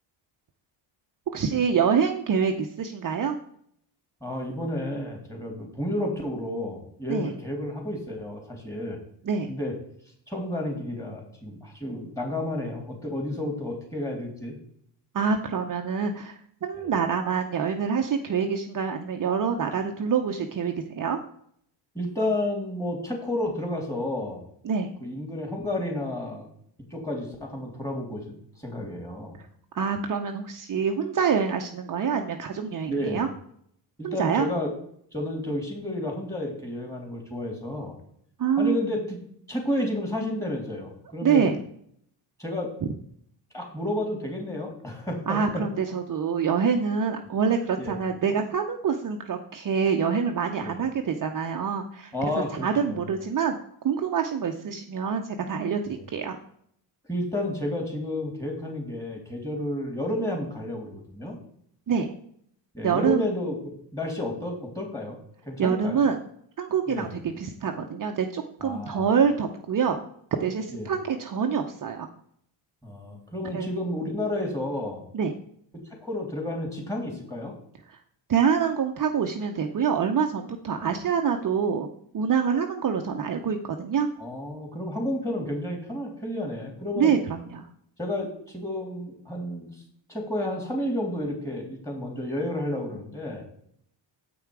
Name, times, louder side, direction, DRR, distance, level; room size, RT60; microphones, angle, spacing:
voice 1, 1.3-3.4 7.1-7.3 9.3-9.5 15.1-21.2 24.6-24.9 29.7-33.3 34.0-34.5 38.4-38.8 41.2-41.6 42.8-42.9 45.3-52.1 52.5-53.5 53.8-56.4 61.9-62.1 62.8-63.3 65.6-66.2 66.6-70.0 70.4-72.1 73.4-73.7 75.1-75.3 77.9-78.0 78.3-81.9 82.1-84.1 87.0-87.7, right 6 dB, 40° right, 4 dB, 0.8 m, -26 dB
voice 2, 4.2-9.0 9.5-9.7 10.3-14.6 16.8-16.9 21.9-24.4 25.0-26.5 26.9-29.3 32.9-33.3 34.0-34.7 35.1-38.0 38.6-39.2 39.5-41.5 42.4-42.7 43.5-45.4 47.8-48.0 50.6-50.8 52.1-53.0 55.9-56.0 57.1-61.4 62.7-65.2 65.4-66.0 66.9-67.1 68.6-69.1 70.7-70.9 72.8-75.0 76.0-77.5 80.8-80.9 84.2-87.1 88.0-89.7 90.1-93.4, left 1 dB, 5° left, 1 dB, 3.1 m, -31 dB
7.9 x 5.8 x 4.7 m, 0.67 s
cardioid pair, 85°, 48 cm